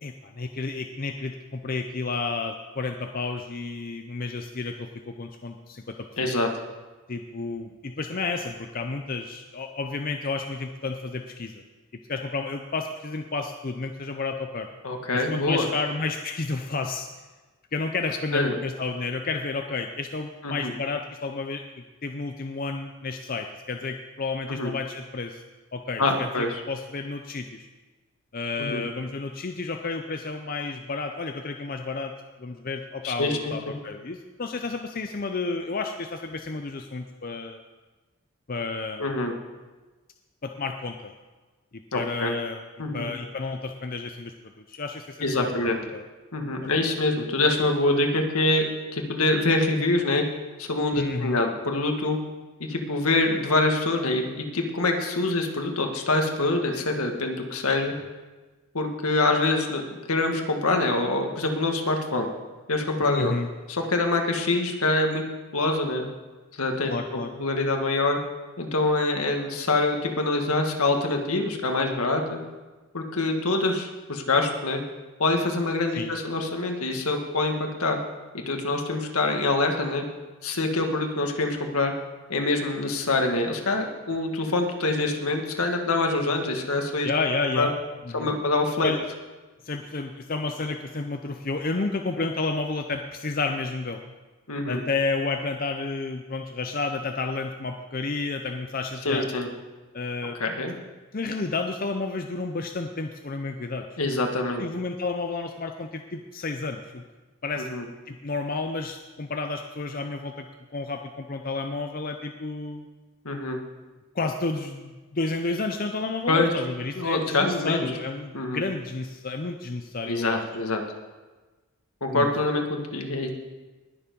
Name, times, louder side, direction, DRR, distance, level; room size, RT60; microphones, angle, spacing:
voice 1, 0.0-6.0 7.1-11.6 12.1-14.7 15.1-17.1 17.7-25.4 25.7-27.7 28.3-32.1 32.4-37.6 38.5-39.1 40.4-41.1 41.7-42.6 42.9-44.3 44.7-45.5 45.9-46.0 46.6-46.7 50.9-51.4 63.1-63.5 66.9-67.3 75.9-76.1 87.0-87.7 88.1-88.3 88.8-89.0 89.6-94.0 94.7-99.3 99.9-100.4 101.1-103.9 104.6-107.0 107.4-107.7 108.1-112.9 114.1-120.4 122.1-122.3, left 3 dB, 40° left, 5 dB, 0.6 m, -31 dB
voice 2, 6.2-6.5 14.8-15.7 18.3-18.5 20.4-20.7 24.5-24.7 26.0-26.6 28.6-28.8 33.0-33.7 39.0-39.3 41.9-42.3 42.8-43.1 45.2-45.8 46.3-48.6 48.9-50.2 50.6-52.2 52.6-57.9 58.7-62.3 62.7-63.3 63.7-65.2 65.5-66.1 66.6-66.9 67.4-68.2 68.6-72.4 72.9-74.8 75.2-78.0 78.5-80.0 80.4-81.9 82.3-87.1 87.6-87.7 88.1-88.9 94.5-94.8 99.0-99.5 100.3-100.7 104.0-104.6 107.6-107.8 113.2-113.6 116.3-116.5 116.9-117.8 118.3-118.6 120.0-120.8 122.0-123.3, left 2 dB, 75° left, 3 dB, 1.7 m, -25 dB
20.0 x 7.1 x 5.3 m, 1.2 s
head